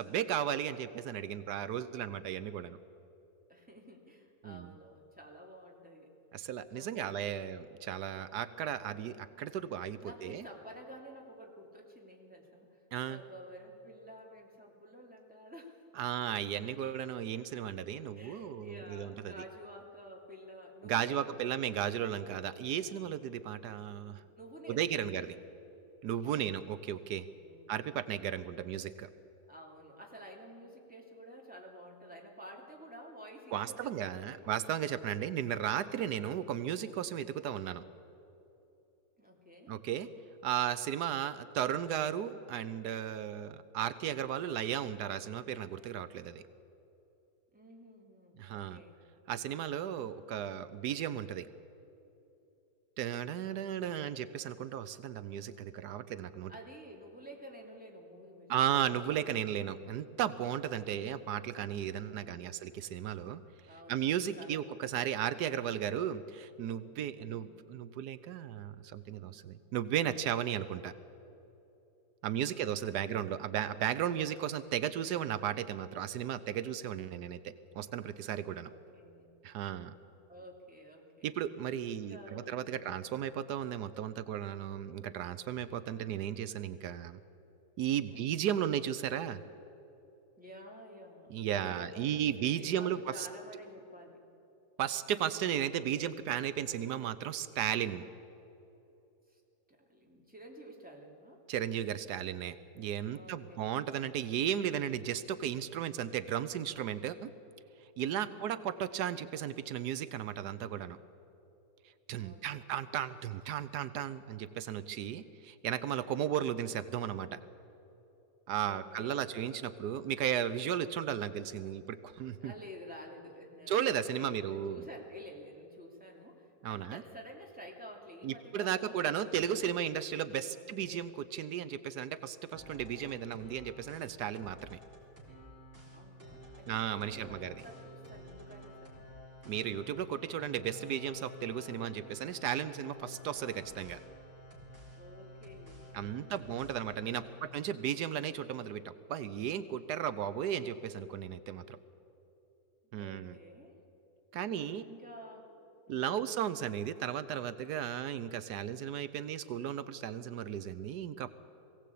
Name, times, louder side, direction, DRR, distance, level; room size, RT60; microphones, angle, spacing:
voice 1, 0.0-2.8 4.4-4.7 6.3-10.4 12.9-13.2 16.0-19.3 20.8-24.2 24.7-25.3 26.0-27.3 27.7-29.1 33.5-37.8 39.7-40.1 40.4-46.4 48.4-48.8 49.3-51.5 53.0-56.5 58.5-63.4 63.9-70.9 72.2-78.7 79.4-79.9 81.2-87.2 87.8-89.4 91.3-93.3 94.8-98.0 101.5-107.3 108.0-111.0 112.1-117.4 118.5-122.5 123.7-124.8 126.6-127.0 128.2-134.8 136.7-137.6 139.4-144.0 145.9-151.8 152.9-153.4 154.3-154.8 155.9-161.4, right 10 dB, 85° right, 14 dB, 1.3 m, -35 dB
voice 2, 3.5-6.1 6.7-7.5 10.0-12.8 13.1-15.7 18.2-21.3 24.3-25.4 26.2-26.5 27.4-27.8 29.5-34.4 35.1-35.4 39.2-39.8 47.5-49.0 56.5-58.5 62.1-62.6 63.7-64.8 67.1-67.5 78.6-79.3 80.3-81.4 81.9-83.0 87.9-88.2 90.4-94.2 99.3-99.4 99.7-101.4 103.1-104.1 108.1-108.7 112.2-112.8 118.6-119.3 122.4-129.3 129.5-129.6 130.5-130.7 135.9-139.0 144.9-146.5 147.2-147.5 152.8-153.8 154.3-155.5 155.9-156.5, equal, 5° right, -1 dB, 2.8 m, -51 dB
sound 1, 132.5-147.3, equal, 45° right, 3.9 m, -51 dB
21.5 x 16.5 x 8.5 m, 2.9 s
omnidirectional pair, 1.7 m